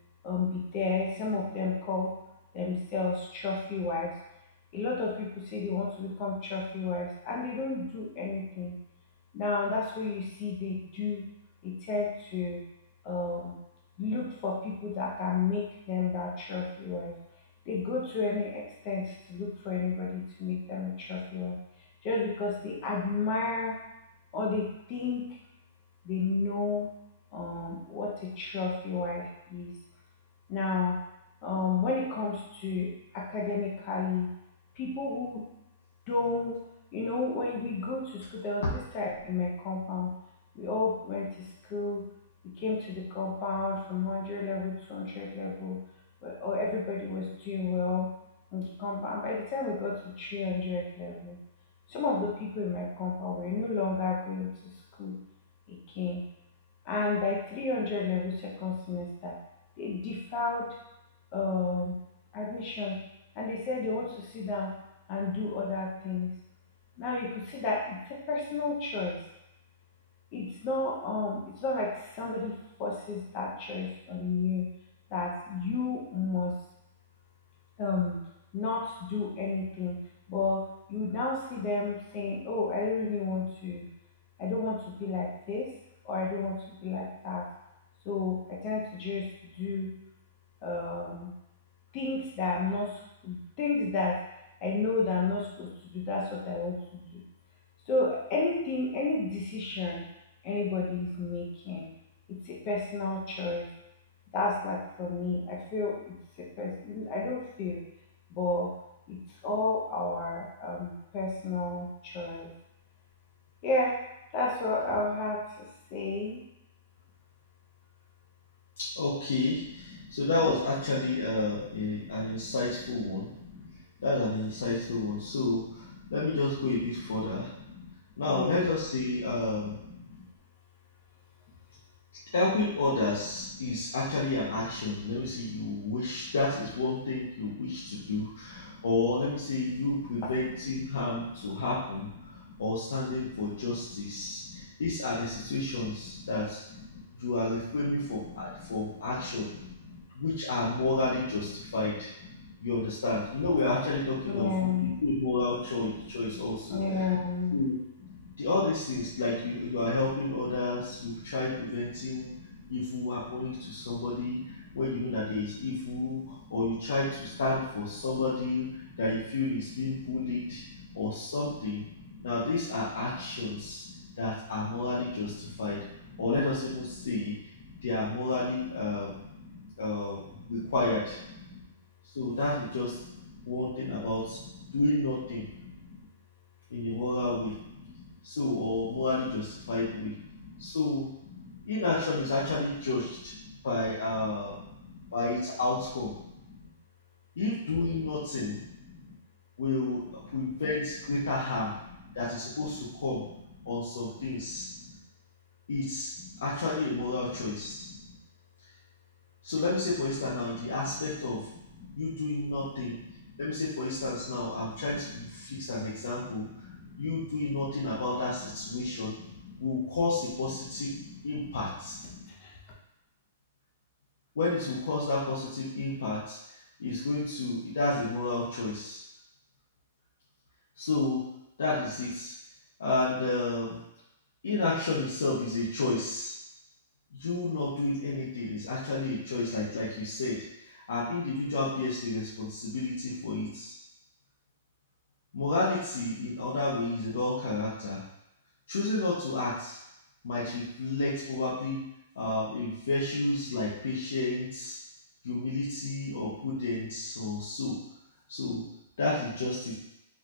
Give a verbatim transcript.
um, be there. Some of them call themselves trophy wives. A lot of people say they want to become trophy wives and they don't do anything. Now that's where you see they do, they tend to um, look for people that can make them that trophy wife. They go to any extent to look for anybody to make them a trophy wife just because they admire or they think they know um, what a trophy wife is. Now, um, when it comes to academically, people who don't, you know, when we go to school, there was this time in my compound, we all went to school, we came to the compound from one hundred level to one hundred level, but oh, everybody was doing well in the compound. By the time we got to three hundred level, some of the people in my compound were no longer going to school again. And by three hundred level second semester, they defiled um, admission and they said they want to sit down and do other things. Now you could see that it's a personal choice. It's not um it's not like somebody forces that choice on you that you must um not do anything, but you now see them saying, oh, I don't really want to, I don't want to be like this, or I don't want to be like that, so I tend to just do um things that I'm not, things that I know that I'm not supposed to do. That's what I want to do. So anything, any decision anybody is making, it's a personal choice. That's like for me. I feel it's a person. I don't feel, but it's all our um, personal choice. Yeah, that's what I'll have to say. Okay, so that was actually uh, a, an insightful one. That's an insightful one. So let me just go a bit further. Now let us say um, helping others is actually an action. Let me say you wish that is one thing you wish to do, or let me say you preventing harm to happen, or standing for justice. These are the situations that you are refraining from, from action which are morally justified. You understand? You know, we're actually talking of Yeah, moral choice, choice also. yeah, The all these things, like you, you are helping others, you try preventing evil happening to somebody when you know that there is evil, or you try to stand for somebody that you feel is being bullied or something. Now, these are actions that are morally justified, or let us even say they are morally um, uh, required. So that is just one thing about doing nothing in a moral way, so or morally justified way. So inaction is actually judged by uh, by its outcome. If doing nothing will prevent greater harm that is supposed to come on some things, it's actually a moral choice. So let me say, for instance, now in the aspect of you doing nothing, let me say, for instance, now I'm trying to fix an example. You doing nothing about that situation will cause a positive impact. When it will cause that positive impact, is going to, that's a moral choice. So that is it. And uh, inaction itself is a choice. You not doing anything is actually a choice, like, like you said. An individual bears the responsibility for it. Morality, in other ways, is about character. Choosing not to act might reflect probably uh, in virtues like patience, humility, or prudence, or so. So that is just it.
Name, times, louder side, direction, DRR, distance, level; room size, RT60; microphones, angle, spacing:
voice 1, 0.2-2.1 2.5-4.1 4.7-8.7 9.3-11.3 11.6-12.6 13.0-13.5 14.0-17.2 17.7-21.6 22.0-23.8 24.3-25.4 26.0-26.9 27.3-29.7 30.5-31.0 31.4-34.3 34.8-35.5 36.1-36.6 36.9-40.1 40.5-42.1 42.4-45.8 46.2-48.1 48.5-51.4 51.9-54.7 55.0-55.1 55.7-56.2 56.9-59.4 59.8-60.7 61.3-61.9 62.3-63.0 63.4-64.7 65.1-66.3 67.0-69.2 70.3-74.7 75.1-76.6 77.8-78.2 78.5-80.0 80.3-83.9 84.4-85.7 86.0-87.5 88.1-90.0 90.6-91.3 91.9-94.2 94.6-97.2 97.9-100.0 100.4-101.9 102.3-103.7 104.3-107.8 108.3-108.7 109.1-112.5 113.6-114.0 114.3-116.4 120.0-120.1 121.9-122.5 123.3-123.8 124.9-125.3 126.0-126.2 127.7-127.9 128.3-128.6 129.8-130.2 133.5-133.7 135.5-135.6 138.1-138.2 138.6-138.8 140.2-140.3 141.5-141.6 142.2-142.6 143.7-143.8 144.2-144.7 146.2-146.3 146.8-146.9 147.7-147.8 148.2-148.8 149.2-150.0 151.6-151.7 152.4-152.6 154.2-155.0 156.0-157.6 158.1-158.3 160.8-160.9 161.2-161.4 162.4-162.7 163.3-164.2 164.6-164.7 166.2-166.3 166.6-166.7 168.8-168.9 170.9-171.0 171.9-172.3 173.1-173.5 173.8-174.0 174.7-174.8 175.1-176.2 177.0-177.1 177.7-177.9 179.0-179.7 180.4-180.7 181.5-181.6 183.3-183.5 184.4-184.8 185.4-186.0 187.8-188.1 188.9-189.0 190.3-190.7 191.4-191.6 193.5-193.6 194.5-195.1 196.5-196.7 198.9-199.2 203.6-203.8 204.8-205.0 206.3-206.4 207.3-207.4 207.7-208.1 211.3-211.4 211.8-212.0 212.8-213.5 214.6-214.7 215.5-215.6 216.2-217.0 218.5-218.6 218.9-219.6 220.9-221.0 222.0-222.5, left 4 dB, 25° left, -3 dB, 0.5 m, -33 dB
voice 2, 118.8-123.3 124.0-127.5 128.2-129.8 132.3-142.3 142.6-146.6 147.1-149.5 150.1-152.1 152.6-154.5 155.0-156.8 157.5-157.8 158.4-162.3 162.7-168.7 169.0-170.6 170.9-171.8 172.2-173.8 174.2-175.8 176.2-177.3 177.8-179.1 179.8-181.2 182.1-183.0 183.5-184.4 184.7-185.4 186.7-187.5 188.2-190.1 190.6-191.1 191.6-193.3 193.6-194.6 195.1-196.1 197.4-198.6 199.6-201.7 202.1-203.3 203.6-204.7 205.7-206.1 206.4-207.9 209.4-211.5 212.0-213.0 213.4-216.5 217.0-219.2 219.6-220.9 221.2-222.0 224.3-226.4 226.8-229.0 230.8-231.3 231.6-232.3 232.8-233.8 234.4-236.3 237.1-243.8 245.3-248.0 248.7-249.8 250.2-251.8 252.1-254.8 255.2-257.8 258.3-258.6 259.0-259.7, left 3 dB, 85° left, -8 dB, 1.0 m, -30 dB
4.1 x 3.0 x 2.6 m, 0.85 s
hypercardioid pair, 175°, 0 cm